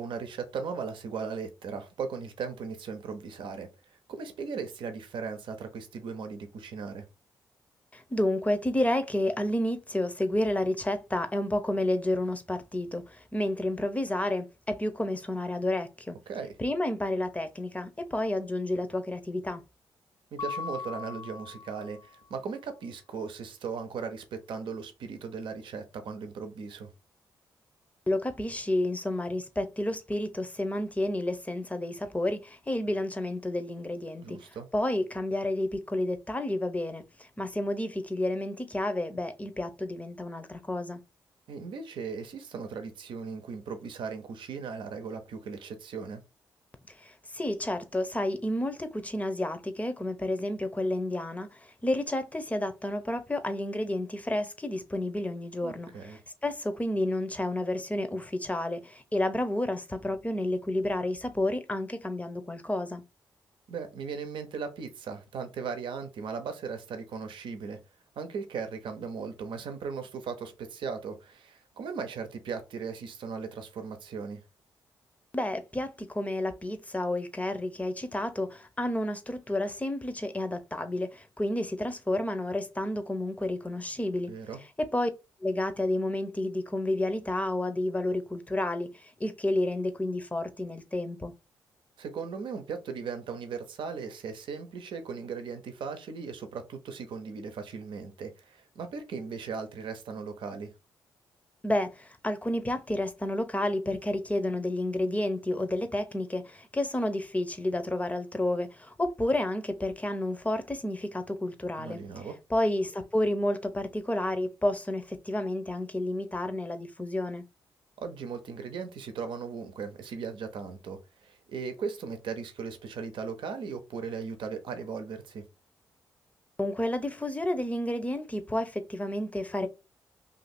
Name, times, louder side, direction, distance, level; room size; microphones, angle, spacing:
voice 1, 0.0-3.7 4.1-7.1 16.3-16.5 20.3-26.9 34.2-34.7 41.5-46.2 55.6-56.2 63.7-67.8 68.2-74.4 84.3-84.6 92.0-100.7 111.8-112.4 118.0-125.4, right 5 dB, 70° right, 0.7 m, -37 dB
voice 2, 7.9-16.2 16.6-19.6 28.1-34.4 34.7-41.0 47.0-63.0 75.3-84.3 84.8-85.1 85.4-91.3 101.6-112.0 112.5-117.4 126.6-129.7, left 1 dB, 15° left, 0.7 m, -30 dB
Mallet percussion, 20.4-22.2, left 5 dB, 50° left, 0.5 m, -39 dB
2.7 x 2.6 x 4.1 m
supercardioid pair, 50°, 9 cm